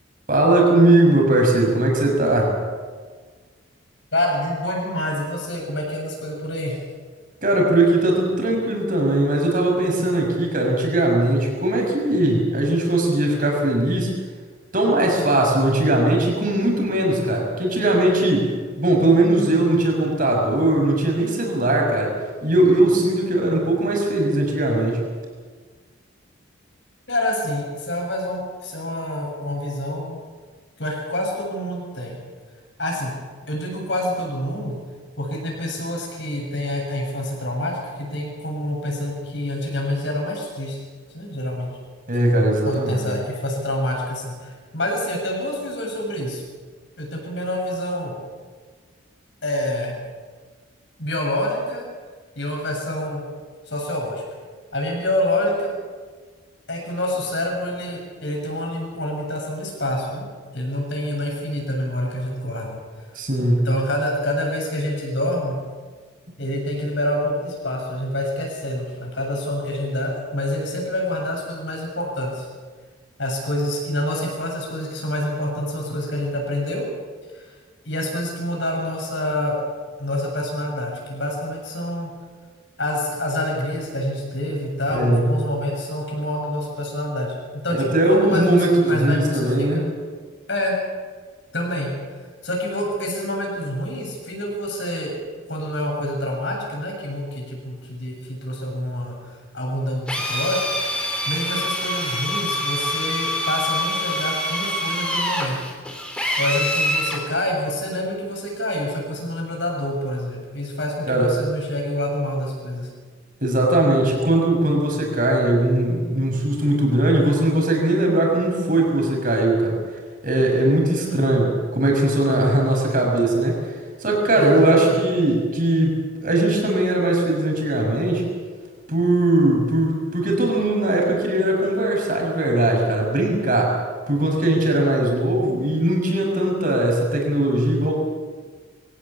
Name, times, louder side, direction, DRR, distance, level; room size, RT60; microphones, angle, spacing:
voice 1, 0.3-2.5 7.4-14.1 14.7-22.1 22.4-25.0 42.1-43.1 63.1-63.7 84.9-85.2 87.9-89.8 111.1-111.3 113.4-119.8 120.2-123.6 124.0-125.9 126.2-128.2 128.9-133.7 134.1-137.9, right 1 dB, 40° right, 1 dB, 6.0 m, -19 dB
voice 2, 4.1-6.8 27.1-30.2 30.8-32.2 32.8-33.1 33.5-34.8 35.2-40.8 41.1-41.8 42.6-46.4 47.0-48.2 49.4-49.9 51.0-51.8 52.4-53.2 53.7-54.2 54.7-55.7 56.7-60.2 60.5-62.8 63.5-65.6 66.4-72.5 73.2-76.9 77.3-77.5 77.8-79.6 80.0-82.1 82.8-89.9 90.5-90.8 91.5-91.9 92.4-95.1 95.5-100.6 101.2-105.6 106.4-112.9 121.0-121.5 124.4-125.0, left 1 dB, 55° left, -1 dB, 7.8 m, -27 dB
Drill, 100.1-107.2, left 1 dB, 5° left, 3.2 m, -25 dB
23.0 x 17.0 x 8.5 m, 1.5 s
head